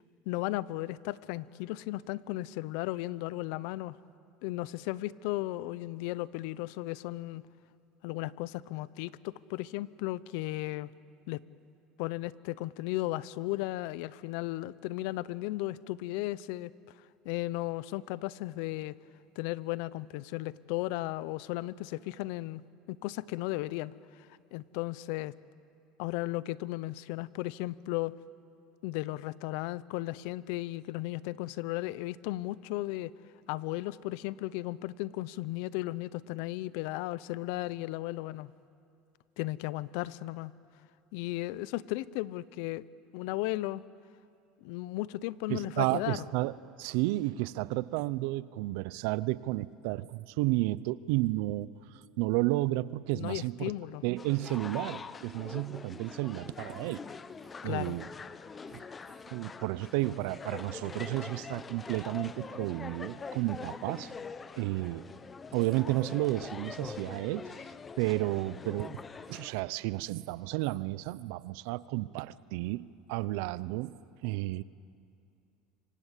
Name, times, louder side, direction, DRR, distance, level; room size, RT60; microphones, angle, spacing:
voice 1, 0.3-4.0 4.4-7.4 8.0-10.9 11.3-11.4 12.0-16.7 17.2-19.0 19.4-22.6 22.9-25.3 26.0-28.1 28.8-33.1 33.5-38.5 39.4-40.5 41.1-42.8 43.1-43.8 44.6-46.3 53.1-54.0 57.6-58.0, left 18 dB, 70° left, 19 dB, 0.7 m, -35 dB
voice 2, 45.5-46.5 46.8-51.7 52.2-53.7 54.0-57.0 57.6-58.1 58.7-58.8 59.3-64.1 64.6-65.1 65.5-67.5 68.0-69.0 69.3-73.9 74.2-74.6, right 18 dB, 70° right, 18 dB, 0.7 m, -32 dB
sound 1, 54.2-69.5, left 5 dB, 20° left, 0.9 m, -44 dB
26.5 x 25.0 x 8.4 m, 2.5 s
supercardioid pair, 130°, 0 cm